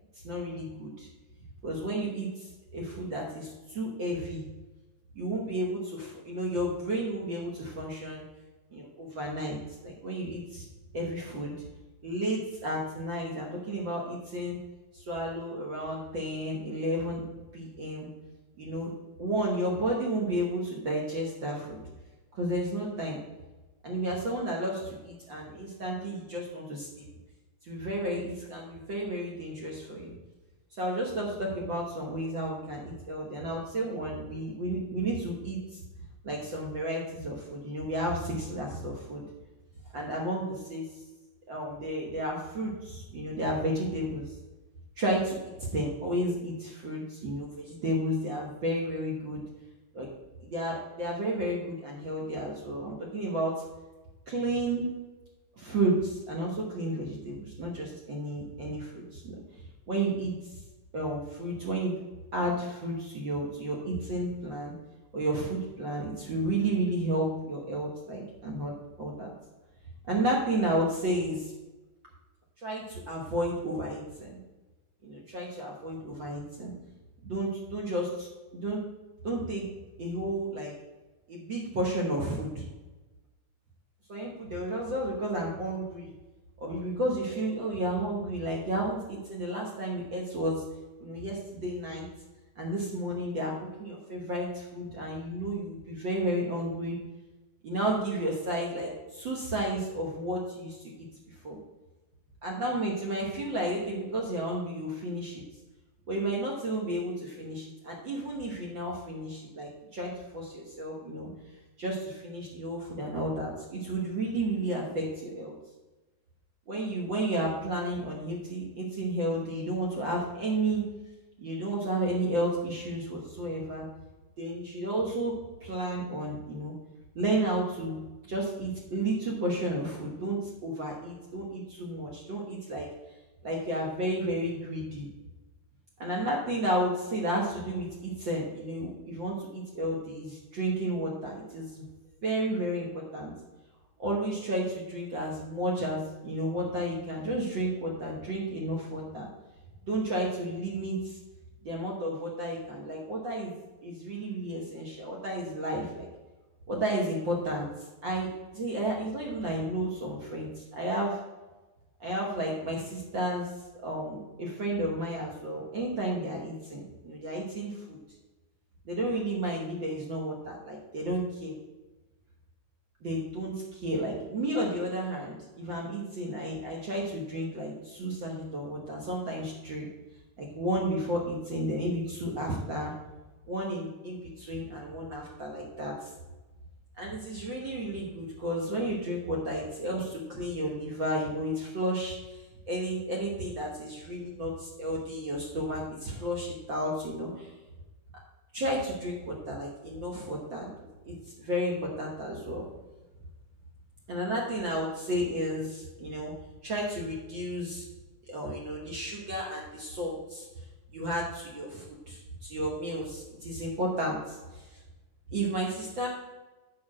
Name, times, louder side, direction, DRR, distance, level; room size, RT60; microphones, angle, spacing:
voice 1, 0.2-1.1 1.6-4.5 5.1-8.2 8.7-9.6 9.8-10.7 10.9-11.6 12.0-14.6 14.9-17.2 17.5-18.1 18.6-18.9 19.2-21.8 22.3-23.2 23.8-27.1 27.6-30.1 30.8-35.8 36.2-39.2 39.9-40.9 41.5-44.3 45.0-49.4 49.9-50.1 50.4-53.6 54.3-54.9 55.5-59.4 59.9-60.6 60.9-61.9 62.3-64.7 65.1-69.3 70.0-71.5 72.6-74.4 75.0-76.7 77.2-78.8 79.2-79.6 80.0-80.7 81.3-82.6 84.1-86.1 86.6-90.6 91.0-92.1 92.6-97.0 97.6-101.1 101.4-101.6 102.4-105.4 106.1-111.3 111.8-115.5 116.7-120.8 121.4-123.9 124.4-125.3 125.6-126.7 127.1-128.0 128.2-132.9 133.4-135.1 136.0-141.9 142.2-143.3 144.0-149.3 149.8-151.2 151.6-153.5 153.8-156.1 156.7-158.3 158.5-161.2 162.0-163.5 163.8-168.0 168.8-171.5 173.0-179.9 180.4-182.9 183.5-186.1 187.0-197.5 198.5-200.7 201.0-202.7 204.1-206.3 206.6-207.8 208.3-210.5 210.9-214.8 215.3-216.1, right 1 dB, 65° right, -2 dB, 1.2 m, -32 dB
9.0 x 4.8 x 6.2 m, 1.1 s
omnidirectional pair, 3.8 m